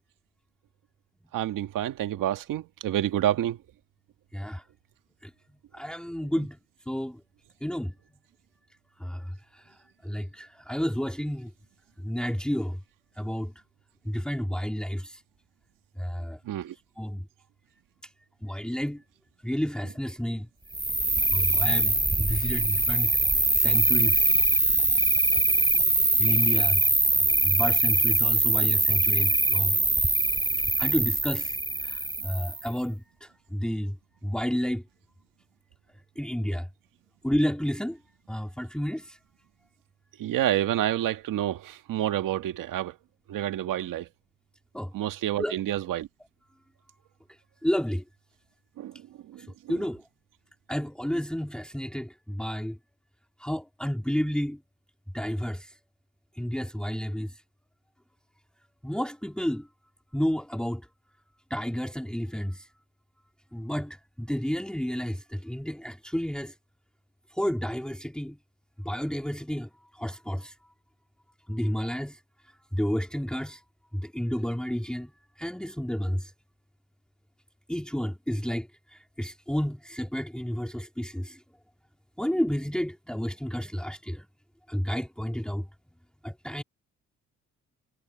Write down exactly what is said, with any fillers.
I'm doing fine. Thank you for asking. A very good evening. Yeah, I am good. So, you know, like I was watching Nat Geo about different wildlife. Uh, Hmm. so, wildlife really fascinates me. So, I have visited different sanctuaries in India, bird sanctuaries, also wildlife sanctuaries. So, I had to discuss uh, about the wildlife in India. Would you like to listen uh, for a few minutes? Yeah, even I would like to know more about it uh, regarding the wildlife, Oh, mostly about lo- India's wildlife. okay, lovely. So, you know, I've always been fascinated by how unbelievably diverse India's wildlife is. Most people know about tigers and elephants, but they rarely realize that India actually has four diversity, biodiversity hotspots: the Himalayas, the Western Ghats, the Indo-Burma region, and the Sundarbans. Each one is like its own separate universe of species. When we visited the Western Ghats last year, a guide pointed out a tiny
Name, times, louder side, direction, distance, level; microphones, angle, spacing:
voice 1, 1.3-3.6 16.5-16.8 40.2-43.0 43.3-44.1 44.9-46.1 48.8-49.8, right 12 dB, 80° right, 1.8 m, -29 dB
voice 2, 4.3-4.6 5.2-5.3 5.7-6.6 6.9-7.2 7.6-7.9 9.0-9.8 10.0-11.5 12.0-12.8 13.2-13.5 14.0-15.2 16.0-16.4 17.0-17.2 18.4-19.0 19.4-20.5 21.3-23.1 23.5-24.3 24.6-24.7 25.0-25.1 26.2-26.8 27.2-29.8 30.8-31.6 31.8-34.0 34.2-34.8 36.2-36.7 37.2-38.0 38.3-39.2 44.7-44.9 45.4-45.6 47.6-48.0 49.7-50.0 50.7-52.8 53.4-54.6 55.1-55.8 56.4-57.3 58.8-59.7 60.1-60.8 61.5-62.7 63.5-66.5 67.3-68.4 68.8-70.5 71.5-72.2 72.7-73.6 73.9-75.1 75.4-76.3 77.7-78.7 78.9-81.4 82.2-84.2 84.7-85.7 86.2-86.6, equal, 5° left, 2.6 m, -31 dB
Cricket, 20.7-32.7, right 1 dB, 15° right, 6.3 m, -23 dB
supercardioid pair, 60°, 32 cm